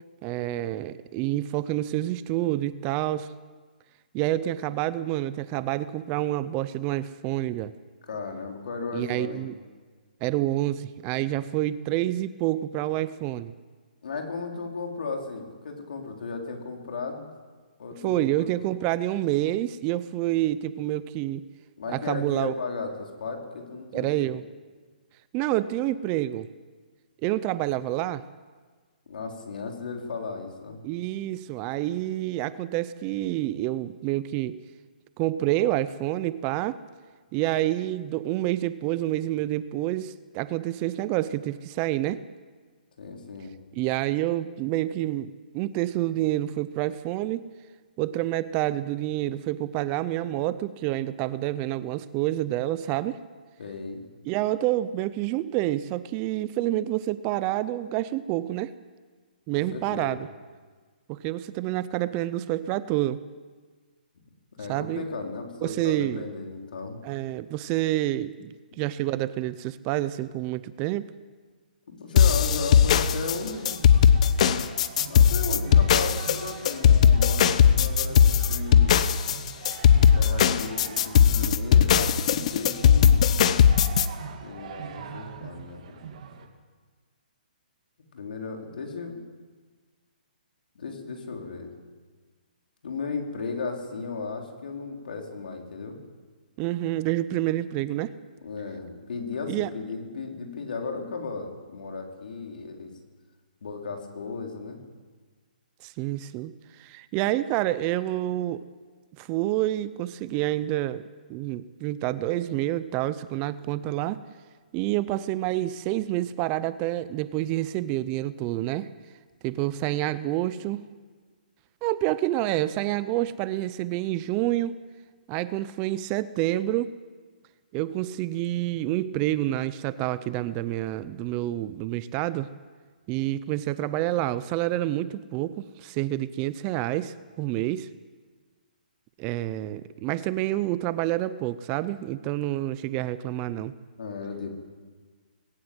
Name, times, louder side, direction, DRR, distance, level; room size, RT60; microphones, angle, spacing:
voice 1, 0.2-3.3 4.1-7.7 8.9-9.5 10.2-13.5 18.0-21.4 21.9-22.5 23.9-24.4 25.3-26.5 27.2-28.2 30.8-34.6 35.2-36.8 37.3-42.2 43.7-45.3 45.5-47.5 48.0-53.2 54.3-58.7 59.5-60.2 61.1-63.2 64.7-65.0 65.6-66.3 67.0-71.1 96.6-98.1 99.5-99.7 105.8-108.6 109.2-111.0 111.3-114.2 114.7-118.9 119.4-120.8 121.8-124.8 125.3-126.9 127.7-132.5 133.1-137.9 139.2-143.7, right 15 dB, 20° right, 15 dB, 0.5 m, -28 dB
voice 2, 8.1-9.4 14.0-17.3 17.8-18.5 21.8-24.3 29.1-30.8 43.0-43.5 53.6-54.0 59.7-60.2 64.5-67.0 71.9-73.8 75.1-79.0 79.9-83.2 84.4-86.0 88.1-89.2 90.7-91.7 92.8-96.0 98.4-102.9 103.6-104.8 144.0-144.5, left 4 dB, 65° left, 2 dB, 4.4 m, -35 dB
sound 1, 72.2-84.1, left 8 dB, 40° left, 1.0 m, -18 dB
sound 2, 72.8-86.5, right 7 dB, 45° right, 2.6 m, -42 dB
20.0 x 17.5 x 8.0 m, 1.5 s
hypercardioid pair, 160°, 5 cm